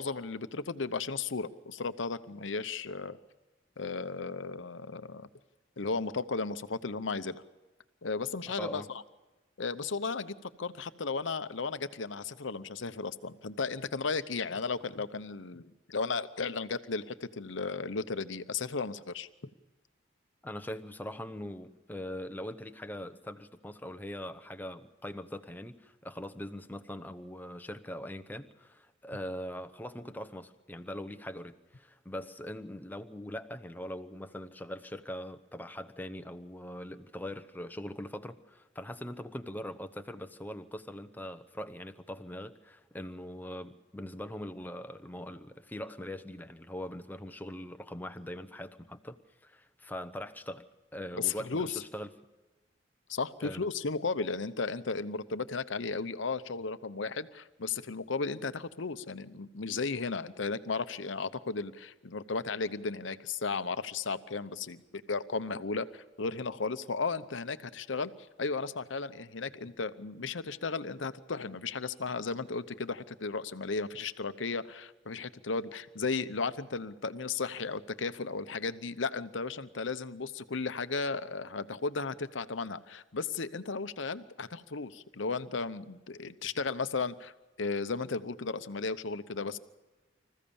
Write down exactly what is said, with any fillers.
معظم اللي بيترفض بيبقى عشان الصوره الصوره بتاعتك ما هياش آه، اللي هو مطابقه للمواصفات اللي هم عايزينها. آه، بس مش عارف بقى اه صراحه. آه، بس والله انا جيت فكرت حتى لو انا لو انا جات لي انا هسافر ولا مش هسافر اصلا. فانت انت كان رايك ايه يعني؟ انا لو كان لو كان لو انا فعلا جات لي حته اللوتري دي اسافر ولا ما اسافرش؟ انا شايف بصراحه انه آه، لو انت ليك حاجه استابلشت في مصر او اللي هي حاجه قايمه بذاتها يعني آه، خلاص بيزنس مثلا او آه، شركه او ايا كان آه، خلاص ممكن تقعد في مصر يعني ده لو ليك حاجه اوريدي. بس إن لو لا يعني اللي هو لو مثلا انت شغال في شركه تبع حد تاني او آه، بتغير شغل كل فتره فانا حاسس ان انت ممكن تجرب اه تسافر. بس هو القصه اللي انت في رايي يعني تحطها في دماغك انه آه، بالنسبه لهم ال- المو... ال- في راس ماليه شديده يعني اللي هو بالنسبه لهم الشغل رقم واحد دايما في حياتهم حتى. فانت رايح تشتغل آه، بس والوقت اللي انت فلوس. تشتغل صح، في آه، فلوس، في مقابل يعني. انت انت المرتبات هناك عاليه قوي، اه شغل رقم واحد، بس في المقابل انت هتاخد فلوس يعني. مش زي هنا، انت هناك ما اعرفش يعني، اعتقد ال- المرتبات عاليه جدا هناك. الساعه ما اعرفش الساعه بكام، بس ب- بارقام مهوله غير هنا خالص. فاه انت هناك هتشتغل. ايوه انا اسمع فعلا إن هناك انت مش هتشتغل، انت هتطحن. ما فيش حاجه اسمها زي ما انت قلت كده حته الراسماليه، ما فيش اشتراكيه، ما فيش حته اللي هو زي اللي عارف انت التامين الصحي او التكافل او الحاجات دي. لا انت يا باشا انت لازم بص كل حاجه هتاخدها هتدفع ثمنها. بس انت لو اشتغلت هتاخد فلوس. لو انت تشتغل مثلا آه، زي ما انت بتقول كده رأسمالية وشغل كده بس.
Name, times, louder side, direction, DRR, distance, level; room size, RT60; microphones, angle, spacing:
voice 1, 0.0-3.2 3.8-5.3 5.8-7.4 8.0-8.8 9.6-19.3 51.1-51.8 53.1-68.1 68.4-87.3 87.6-89.6, left 4 dB, 70° left, 12 dB, 0.9 m, -35 dB
voice 2, 8.6-8.9 20.4-50.6 50.9-52.1 53.4-53.7, left 1 dB, 10° left, 9 dB, 0.8 m, -42 dB
26.0 x 15.0 x 7.1 m, 1.2 s
head